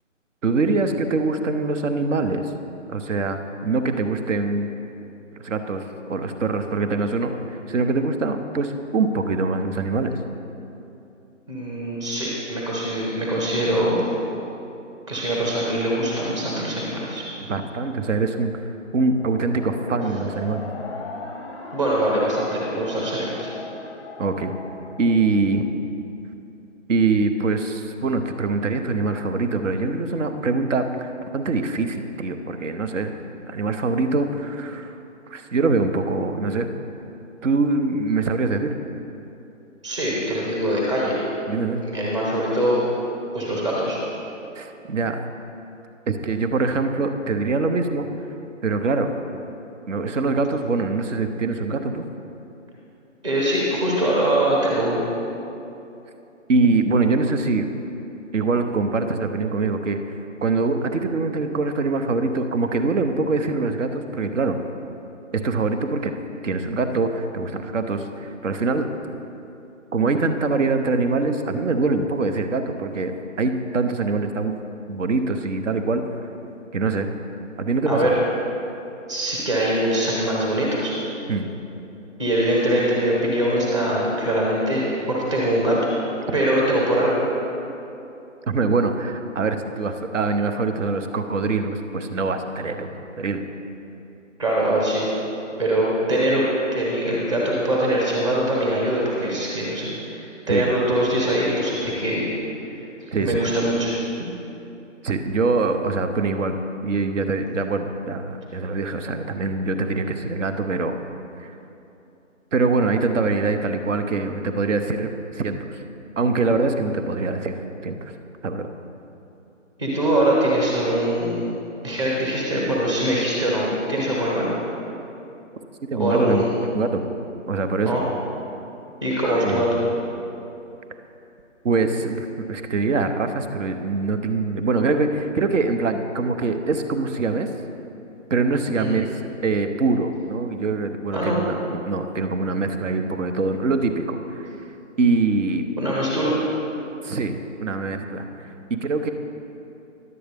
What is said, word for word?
¿Tú dirías que te gustan los animales? O sea, no que te gusten los gatos o los perros porque tengas uno, sino que te gustan, pues, un poquito más los animales. Mm, sí, me considero, me considero que soy una persona que le gustan bastante los animales. Bastante, o sea, eres un, un auténtico fan de los animales. Bueno, vale, bastante, me gustan los animales. Ok. Y, y pues, bueno, te preguntaría tu animal favorito, pero yo creo que es una pregunta bastante difícil, tío, porque no sé, animal favorito, pues yo lo veo un poco, no sé. ¿Tú me sabrías decir? Sí, te lo digo de calle. Dime, dime. Mi animal favorito, pues los gatos. Ya, es que yo, por ejemplo, te diría lo mismo, pero claro, no, son los gatos, bueno, no sé si tienes un gato tú. Eh, sí, justo ahora tengo uno. Y bueno, yo no sé si igual compartes la opinión conmigo, que cuando a ti te preguntan cuál es tu animal favorito, como que duele un poco decir los gatos, porque claro, es tu favorito porque tienes un gato, te gustan los gatos, pero al final, como hay tanta variedad entre animales, a mí me duele un poco decir gato, porque hay tantos animales tan bonitos y tal y cual, que no sé, ¿a ti no te A pasa? ver, sí que hay muchos animales bonitos. Mm. Y evidentemente mi opinión está claramente porque tengo un gato. Pero lo tengo por algo. Hombre, bueno, a ver, si tu af- animal favorito son los cocodrilos, pues no vas a tener un cocodrilo. Claro, a ver, sí. Pero tener que el gato que pueda tener sin un gato también ayuda, porque es que, no sé, tenerlo Sí, todos los días ahí, pues hace que sí, me sí. gusta mucho. Sí, yo, o sea, opino igual. Y ya te, ya, bueno, ya, ya te lo dije, o sea, también yo te diría que sí el gato, pero, pero bueno, hay tanta variedad y tal y cual que te podría decir cientos. Aunque la verdad es que no te podría decir cientos, la verdad. ¿Y tú ahora tienes algún... dije- dijiste, bueno, si me dijiste o no, ¿tienes algún hermano? Sí, tengo ¿O un gato, tengo un algún... gato. O sea, por eso. ¿no? ¿Y cómo es tu gato? Pues, es que te diría razas, pero no tengo... Bueno, creo que, creo que en plan, como que es como siamés, pero no es siamés Mm. eh, puro, ¿no? Yo, bueno, Ah, tiene una, no. no, tiene como una mezcla y un poco de todo, lo típico. Y Una mistura. sí, una mezcla. Y creo que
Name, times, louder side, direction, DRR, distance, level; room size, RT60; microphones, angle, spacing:
voice 1, 0.4-2.5 2.9-4.7 5.4-10.2 17.5-18.5 18.9-20.7 24.2-24.5 25.0-25.7 26.9-33.1 33.5-34.9 35.3-36.7 37.4-38.8 41.5-41.9 44.5-45.2 46.1-48.1 48.6-49.1 49.9-52.1 56.5-57.7 58.3-60.0 60.4-64.6 65.3-66.1 66.4-68.9 69.9-74.5 74.9-76.0 76.7-77.1 77.6-78.1 81.3-81.5 86.3-86.4 88.5-92.9 93.2-93.4 100.5-100.7 103.1-103.4 105.0-110.9 111.4-111.5 112.5-115.8 116.2-118.1 118.4-118.7 125.9-126.5 126.7-127.0 127.5-128.0 129.4-129.9 131.6-137.5 138.3-139.1 139.4-144.5 145.0-145.7 147.0-149.1, right 3 dB, 70° right, 7 dB, 0.8 m, -23 dB
voice 2, 11.5-14.1 15.1-17.2 21.7-23.5 39.8-41.1 41.7-42.8 43.3-44.0 53.2-55.0 77.8-78.1 79.1-80.9 82.2-85.8 86.3-87.2 94.4-95.1 95.6-96.5 96.7-102.3 103.2-103.9 104.2-104.3 119.8-121.5 121.8-124.5 125.9-126.5 127.9-128.0 129.0-129.7 138.8-138.9 141.1-141.4 145.8-146.3, right 1 dB, 25° right, -4 dB, 1.0 m, -22 dB
sound 1, 19.1-25.6, left 3 dB, 25° left, 0.5 m, -37 dB
11.0 x 7.8 x 3.4 m, 2.9 s
hypercardioid pair, 165°, 39 cm